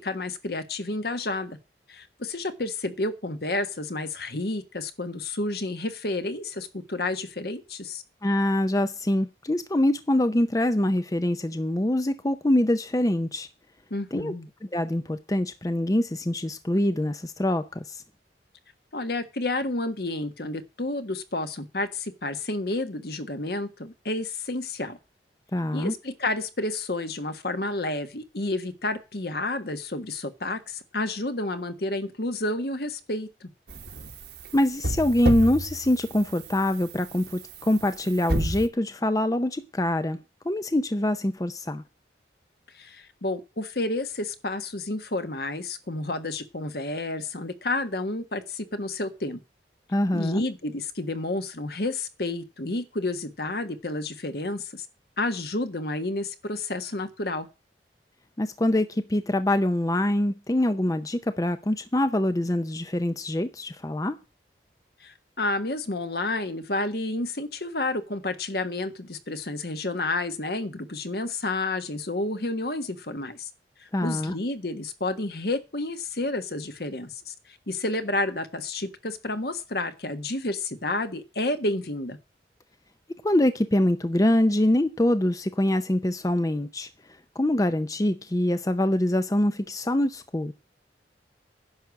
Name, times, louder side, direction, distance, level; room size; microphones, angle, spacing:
voice 1, 0.0-1.6 1.9-8.0 13.9-14.5 18.9-25.0 25.7-33.5 42.7-49.4 50.1-54.8 55.2-57.5 65.0-73.5 73.8-82.2, left 2 dB, 60° left, 1.4 m, -30 dB
voice 2, 8.2-13.5 14.1-14.3 14.7-18.0 25.5-25.9 34.5-40.2 40.4-41.8 49.9-50.4 58.4-64.2 73.9-74.3 83.2-86.9 87.4-90.5, left 1 dB, 20° left, 0.6 m, -24 dB
sound 1, 33.7-38.7, right 1 dB, 70° right, 1.4 m, -32 dB
10.5 x 6.4 x 8.3 m
head